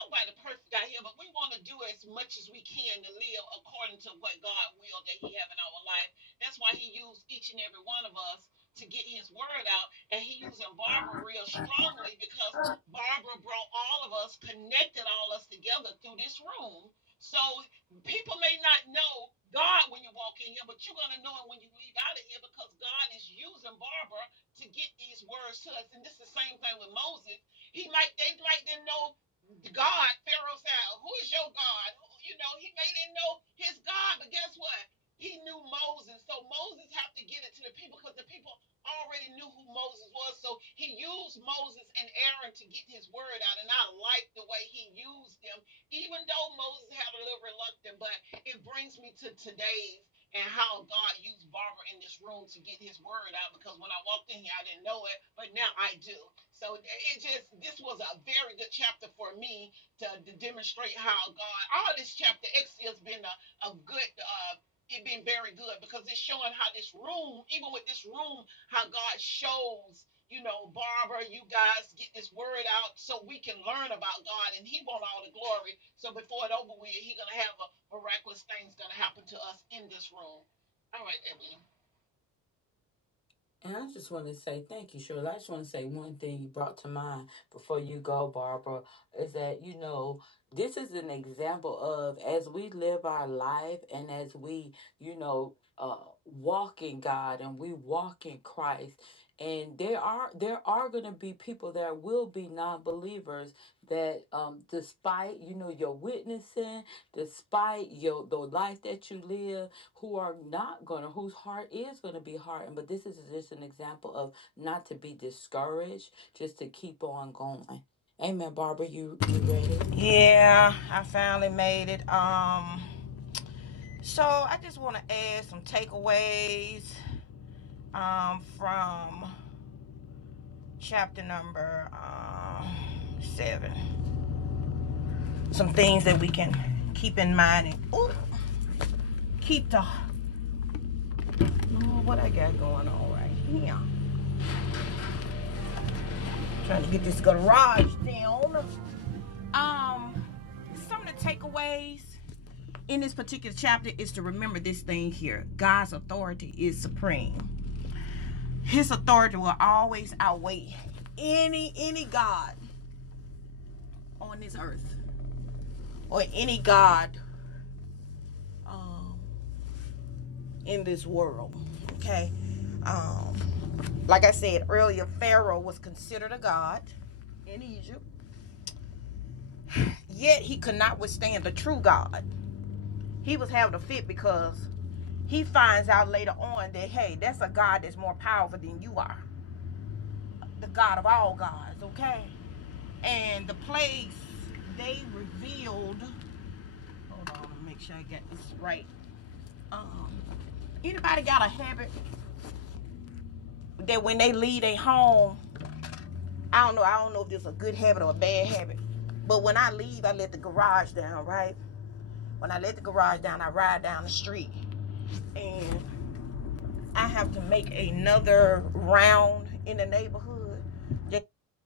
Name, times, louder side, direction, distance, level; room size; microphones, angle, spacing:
voice 1, 0.0-8.4 8.8-12.5 12.9-16.9 17.2-19.3 19.5-24.3 24.6-29.1 29.5-31.9 32.2-34.8 35.2-38.5 38.8-50.0 50.3-56.2 56.6-58.9 59.2-64.5 64.9-69.9 70.3-75.7 76.0-80.4 80.9-81.6, right 2 dB, 20° right, 1.2 m, -35 dB
voice 2, 10.9-11.2 11.5-11.7 12.5-12.7 119.2-148.8 149.5-150.3 150.9-163.3 163.7-177.1 177.4-221.2, left 7 dB, 45° left, 0.6 m, -28 dB
voice 3, 83.6-117.8 118.2-119.8, left 2 dB, 15° left, 0.8 m, -36 dB
sound 1, 145.6-151.6, right 11 dB, 85° right, 0.6 m, -39 dB
3.7 x 2.3 x 2.8 m
cardioid pair, 115°, 33 cm